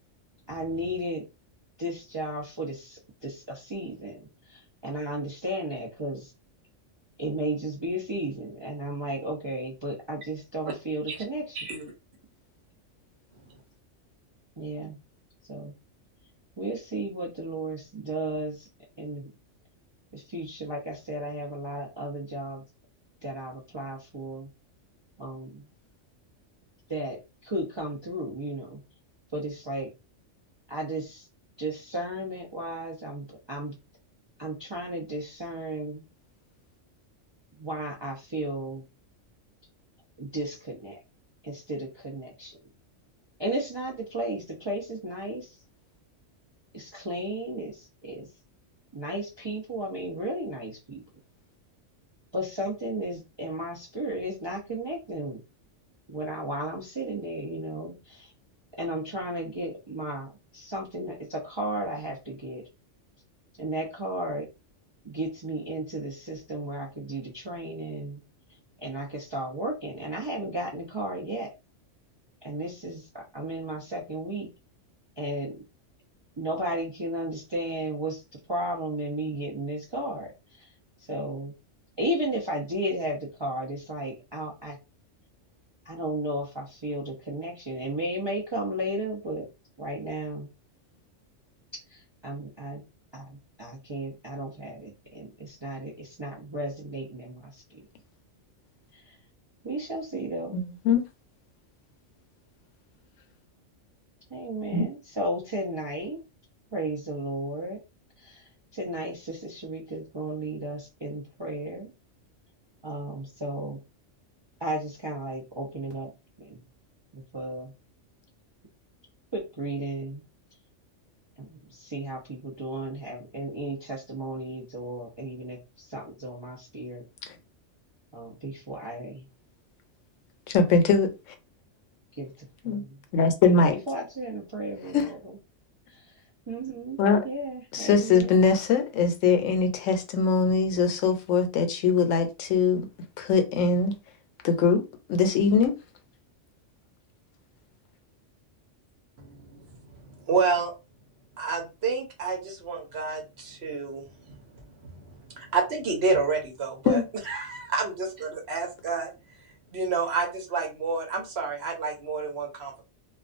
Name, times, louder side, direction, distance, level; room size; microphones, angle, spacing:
voice 1, 0.5-1.2 1.8-6.3 7.2-11.7 14.6-15.0 15.5-15.7 16.6-18.7 19.0-19.3 20.1-22.6 23.2-24.5 25.2-25.6 26.9-28.8 29.3-29.9 30.7-31.3 31.6-33.8 34.4-36.1 37.6-38.8 40.2-41.0 41.4-42.6 43.4-45.6 46.7-48.3 48.9-51.0 52.3-55.4 56.1-58.3 58.8-62.7 63.6-64.5 65.0-68.2 68.5-71.5 72.4-74.5 75.2-75.6 76.4-80.7 81.0-81.5 82.0-84.8 85.8-89.5 89.8-90.5 91.7-92.8 93.1-97.9 98.9-99.2 99.6-100.6 104.3-106.2 106.7-107.8 108.2-111.9 112.8-113.8 114.6-116.1 116.4-116.6 117.1-117.7 119.3-120.2 121.4-127.0 128.1-129.3 132.2-133.0 133.7-135.4 135.9-138.4, right 1 dB, 40° right, 0.4 m, -34 dB
voice 2, 100.5-101.0 104.7-104.9 130.5-131.1 132.6-132.8 133.1-133.8 134.9-135.0 137.0-137.3 137.7-142.9 143.2-143.9 144.4-145.8 156.9-157.1, left 5 dB, 85° left, 0.9 m, -22 dB
voice 3, 150.3-150.7 151.4-154.0 155.4-157.0 157.3-159.1 159.7-162.8, right 4 dB, 60° right, 0.9 m, -28 dB
2.4 x 2.2 x 2.4 m
omnidirectional pair, 1.3 m